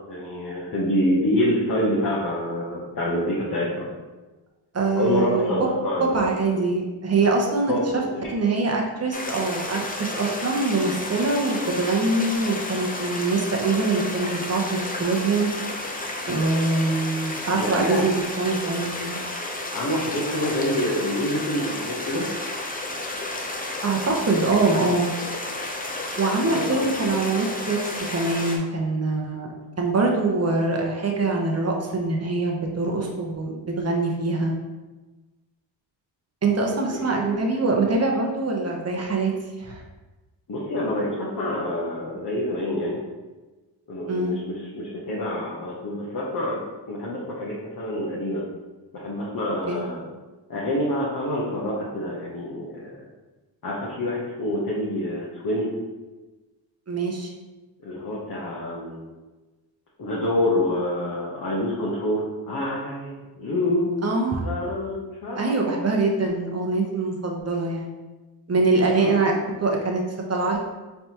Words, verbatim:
يعني كان بي- بيقيس التايم بتاعك على- بتاع المزيكا بتاعتها. أول آه مرة بوب أصلا بوب أسمع. عادي. هي اصلا اه اكتشفت ان هي اكترس او اكترس اصلا ممثلة وبتغني، وكانت من الناس تقريبا اللي كانوا بيطلعوا في نيكلوديان. ومش عارفة هي عاملة ايه بتكون ساعتها. عاملة حاجات كده زي ميوزيكال حاجات كده. اعتقد اه اه وعاملة فيلم كان على نتفليكس كمان، كان كان برضو حاجة عن الرقص، ان هي بترقص وبتغني فيها. انت اصلا بتسمع اجنبي ومتابع برضو ولا زي حالاتي؟ بصي أنا ما بقتش أسمع زي زمان يعني. امم مش مش مش متابع على طول، بس بسمع. بحب أسمع حاجات مثلا قديمة. بحب أسمع اوكي. أغاني بقى، فاهمة، مكررة كده يعني. عارفة في واحد اسمه تيدي سوينت، ماشي. اللي هو بتاع ذا دور و I lose control I lose اه ايوه بحبها control. جدا، اغنيتي المفضلة يعني. من الاغاني انا كنت كانت طلعت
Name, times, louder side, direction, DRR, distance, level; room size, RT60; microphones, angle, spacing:
voice 1, 0.1-3.9 4.9-6.1 7.7-8.2 17.5-18.1 19.7-22.3 26.3-27.2 36.9-37.1 40.5-43.0 43.9-48.4 48.9-50.0 50.5-52.9 53.6-55.7 57.8-59.1 60.0-64.1 64.4-66.0 68.9-69.1, left 1 dB, 50° left, -6 dB, 1.0 m, -27 dB
voice 2, 4.7-5.7 6.0-7.7 8.3-14.6 15.0-15.5 16.3-19.2 23.8-25.1 26.2-27.8 28.1-29.5 29.8-34.5 36.4-39.3 39.6-39.8 44.1-44.4 49.7-49.8 56.9-57.3 64.0-64.4 65.3-67.9 68.5-69.4 69.6-70.0 70.3-70.6, right 3 dB, 35° right, 0 dB, 0.9 m, -23 dB
sound 1, 9.1-28.6, left 2 dB, 20° left, 0.6 m, -32 dB
4.1 x 3.4 x 2.9 m, 1.2 s
cardioid pair, 60°, 45 cm